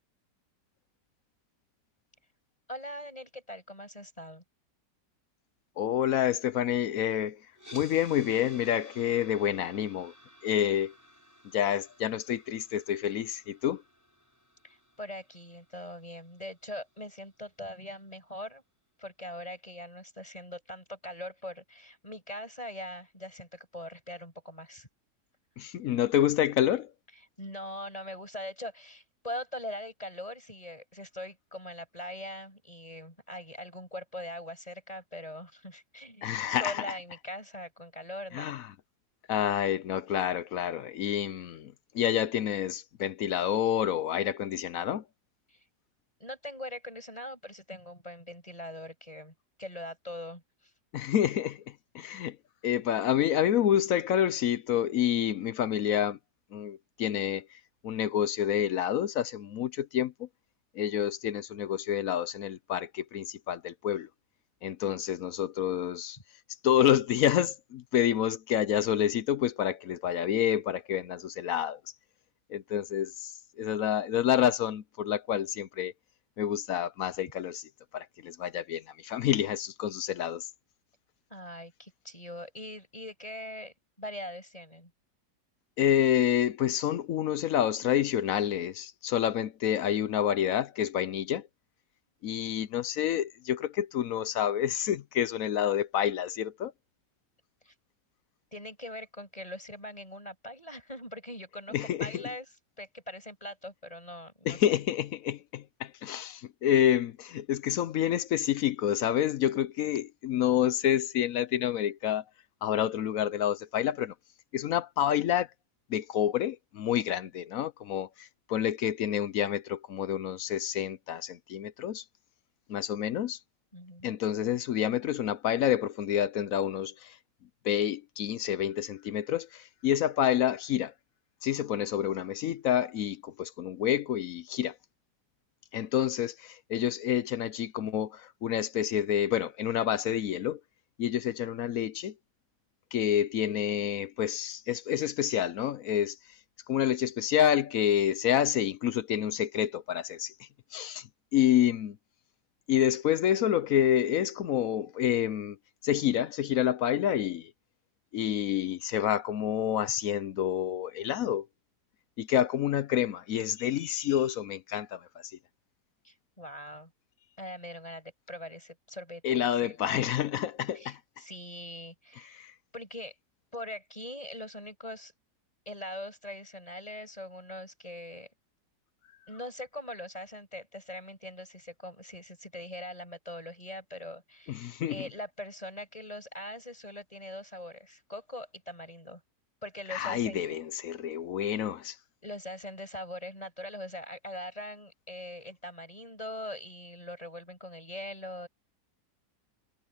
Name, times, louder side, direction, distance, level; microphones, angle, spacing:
voice 1, 2.7-4.4 14.6-18.6 19.0-24.9 27.4-38.5 45.5-45.6 46.2-49.3 49.6-50.4 81.3-84.9 97.6-97.7 98.5-102.5 102.8-104.8 123.7-124.1 166.0-166.9 167.4-170.1 170.7-172.4 172.7-173.1 173.5-175.1 175.7-178.3 179.3-189.2 189.6-190.4 192.2-198.5, left 1 dB, 20° left, 7.4 m, -42 dB
voice 2, 5.8-7.4 7.7-10.1 10.4-10.9 11.5-13.8 25.6-26.9 36.2-36.8 38.3-38.7 39.3-45.0 50.9-51.6 51.9-52.4 52.6-56.2 56.5-57.5 57.8-60.3 60.8-64.1 64.6-66.2 66.6-71.8 72.5-73.3 73.6-75.9 76.4-77.6 77.9-80.5 85.8-91.5 92.2-96.7 101.7-102.2 104.5-112.2 112.6-114.1 114.5-115.5 115.9-122.0 122.7-123.4 124.0-127.1 127.6-130.9 131.4-134.7 135.7-140.6 141.0-142.1 142.9-146.2 146.7-150.3 150.7-152.0 152.7-155.6 155.8-157.5 158.1-161.5 162.2-165.0 169.2-171.0 172.4-172.5 184.5-185.1 189.9-192.0, left 10 dB, 65° left, 1.0 m, -28 dB
sound 1, 7.5-17.7, equal, 10° right, 8.1 m, -56 dB
omnidirectional pair, 1.8 m